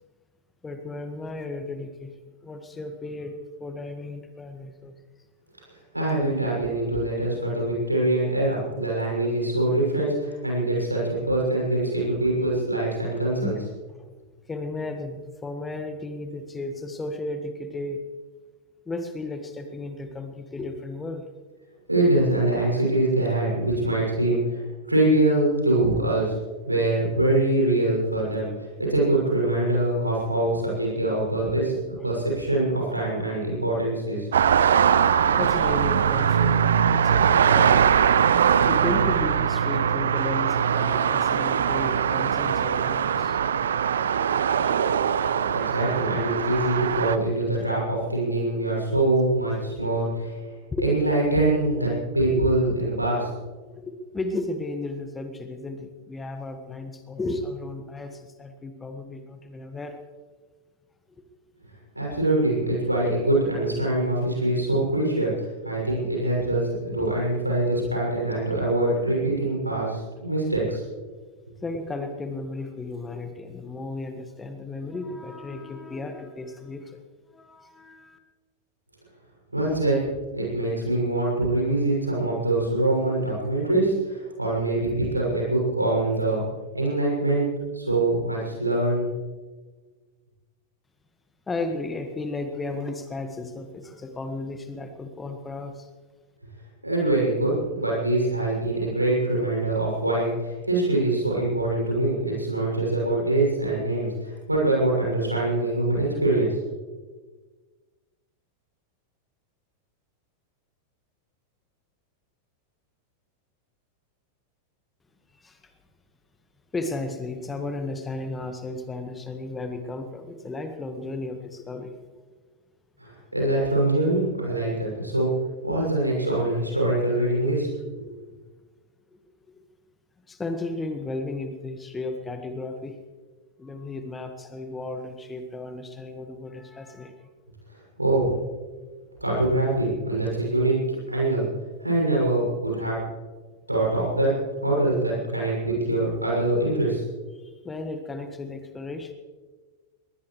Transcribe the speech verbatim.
But I admire your dedication. What's your period for diving into primary sources? I have been dabbling into letters from the Victorian era. The language is so different, and you get such a personal glimpse into people's lives and concerns. Can imagine the formality, the chase, the social etiquette. It must feel like stepping into a completely different world. It does, and the anxieties they had, which might seem trivial to us, were very real for them. It's a good reminder of how subjective our purpose, perception of time and importance is. That's a really thoughtful. It's a You tend to view history through the lens of competence and the concerns of others. Exactly, and it's easy to fall into the trap of thinking we are so much more enlightened than people in the past. Which is a dangerous assumption, isn't it? We have our blind spots, our own biases that we probably not even aware Absolutely, it's why a good understanding of history is so crucial. I think it helps us to identify those patterns and to avoid repeating past mistakes. of. It's like a collective memory for humanity, and the more we understand the memory, the better equipped we are to face the future. Well said, it makes me want to revisit some of those Roman documentaries or maybe pick up a book on the Enlightenment. So much learn. I agree. I feel like we have only scratched the surface. It's a conversation that could go on for hours. It really good, but this has been a great reminder of why history is so important to me. It's not just about dates and names, but about understanding the human experience. Precisely. It's about understanding ourselves by understanding where we come from. It's a lifelong journey of discovery. A lifelong journey? I like that. So, what's the next on your historical reading list? I was considering delving into the history of cartography. The way maps have evolved and shaped our understanding of the world is fascinating. Oh, cartography. And that's a unique angle. I never would have thought of that. How does that connect with your other interests? Well, it connects with exploration.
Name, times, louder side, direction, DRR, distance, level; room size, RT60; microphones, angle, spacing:
voice 1, 0.6-2.1 2.4-5.0 13.4-13.5 14.5-18.0 18.9-21.3 35.4-38.1 38.6-43.4 44.6-44.7 50.7-51.1 52.2-52.4 53.7-60.0 71.6-77.0 77.3-78.2 91.5-95.9 115.3-115.6 116.7-122.1 129.1-129.2 129.5-129.6 130.3-133.0 133.6-137.3 147.4-149.1, left 2 dB, 15° left, 6 dB, 1.7 m, -34 dB
voice 2, 5.9-13.6 21.9-26.3 26.6-34.3 45.2-50.4 50.8-53.3 61.9-71.0 79.5-80.0 80.3-86.4 86.7-87.4 87.7-89.1 96.8-106.6 123.0-125.3 125.6-127.7 127.9-128.1 138.0-138.3 139.2-140.8 141.1-141.5 141.8-143.0 143.7-144.3 144.6-147.0, right 2 dB, 85° right, -3 dB, 6.6 m, -24 dB
sound 1, 34.3-47.2, right 8 dB, 65° right, 0.6 m, -21 dB
20.5 x 20.0 x 3.3 m, 1.4 s
figure-of-eight pair, 90°, 0 cm